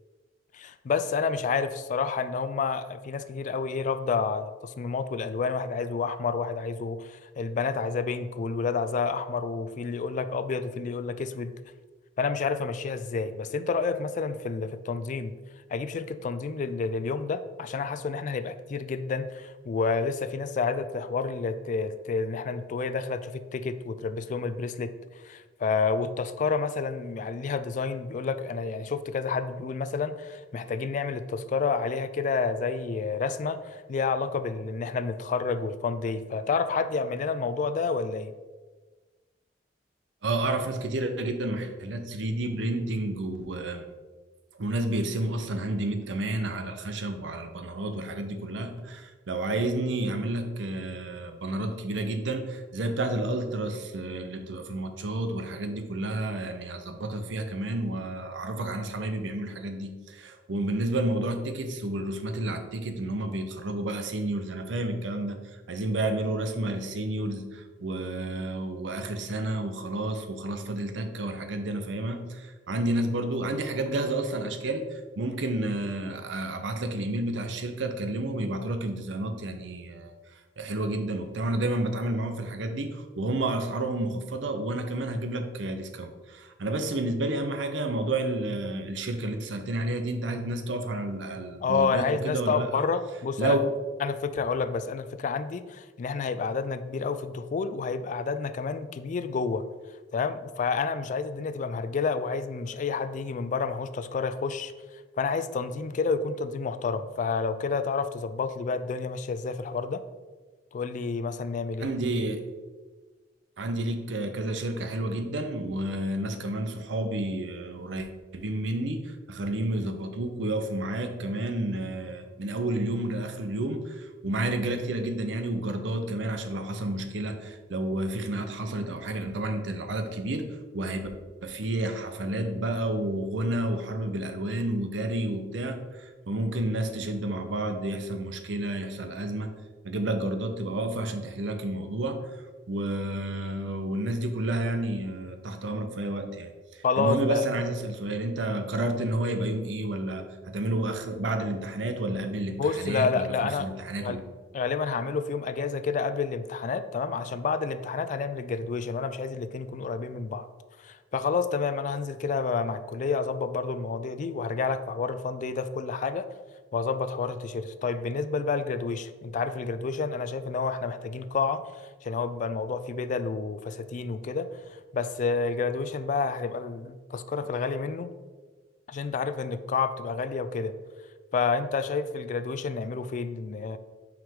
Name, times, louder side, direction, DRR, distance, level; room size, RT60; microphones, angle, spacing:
voice 1, 0.5-11.5 12.2-15.4 15.7-38.3 91.6-93.6 94.0-99.7 100.1-104.7 105.2-110.0 110.7-111.9 146.8-147.5 152.6-153.7 154.0-154.2 154.5-160.5 160.8-166.3 166.7-178.1 178.9-180.7 181.3-183.8, left 5 dB, 45° left, 12 dB, 0.3 m, -29 dB
voice 2, 40.2-43.8 44.5-65.4 65.7-80.1 80.6-92.8 93.4-93.7 111.8-112.4 113.6-118.1 118.3-131.1 131.4-139.5 139.8-142.3 142.7-154.2, right 1 dB, 85° right, 7 dB, 0.7 m, -30 dB
5.9 x 4.9 x 3.6 m, 1.3 s
head